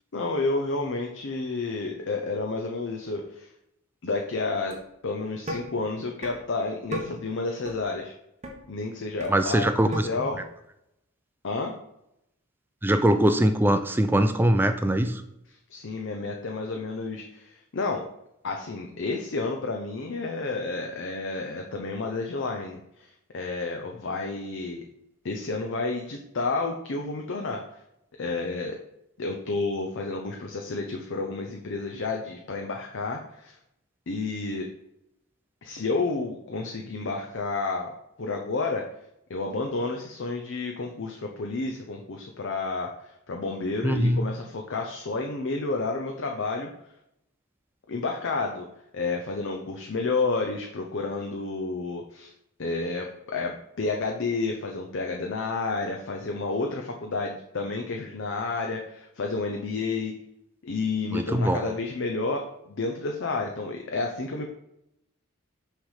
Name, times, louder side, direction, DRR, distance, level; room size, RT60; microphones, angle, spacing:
voice 1, 0.1-3.5 4.0-4.8 5.0-8.1 8.7-10.5 11.4-11.7 15.5-18.0 18.4-24.8 25.2-27.6 28.2-28.8 29.2-33.5 34.1-34.7 35.6-37.9 38.2-38.9 39.3-46.7 47.9-48.7 48.9-52.3 52.6-60.1 60.6-64.5, left 3 dB, 55° left, 2 dB, 0.6 m, -30 dB
sound 1, 4.7-4.8 5.5-5.6 6.2-6.3 6.9-7.0 7.7-7.8 8.4-8.6 9.2-9.3 9.9-10.0, right 1 dB, 30° right, 1.0 m, -34 dB
voice 2, 9.3-10.1 12.8-15.1 43.8-44.2 61.1-61.7, right 1 dB, 10° right, 8 dB, 0.3 m, -22 dB
6.0 x 3.3 x 5.6 m, 0.81 s
head